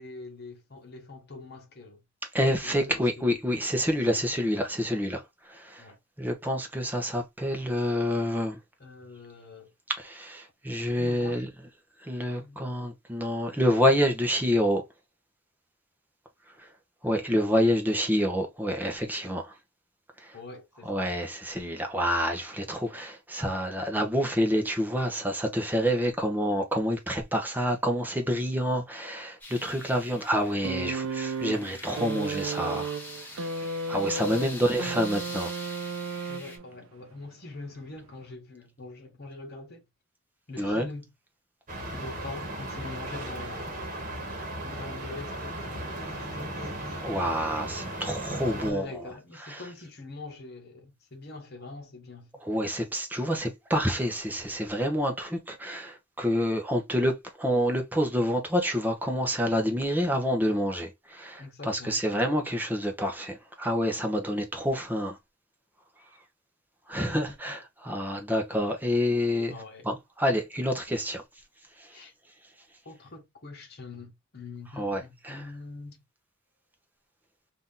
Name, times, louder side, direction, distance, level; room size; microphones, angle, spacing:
voice 1, 0.0-2.0 2.6-3.3 3.7-3.9 4.9-5.0 5.8-6.0 8.8-9.7 10.7-11.5 12.3-12.9 20.3-21.0 34.5-34.9 35.3-35.4 36.3-39.8 40.5-41.1 41.9-43.8 44.6-47.1 48.5-52.3 61.4-62.0 67.1-67.6 69.5-70.0 71.9-72.1 72.8-76.0, left 3 dB, 50° left, 1.2 m, -44 dB
voice 2, 2.3-5.2 5.5-5.8 6.2-8.6 9.9-11.5 12.0-14.8 16.6-16.7 17.0-19.5 20.2-20.3 20.9-33.0 33.9-35.5 40.6-40.9 47.0-48.9 49.5-49.6 52.4-65.2 66.9-69.6 69.8-71.2 71.8-71.9 74.8-75.4, equal, 10° right, 0.8 m, -28 dB
sound 1, 29.4-36.6, left 1 dB, 10° left, 1.0 m, -45 dB
sound 2, 30.6-36.8 37.9-38.0, right 3 dB, 85° right, 0.4 m, -34 dB
sound 3, 41.7-48.7, right 1 dB, 40° right, 1.3 m, -36 dB
2.8 x 2.7 x 3.7 m
head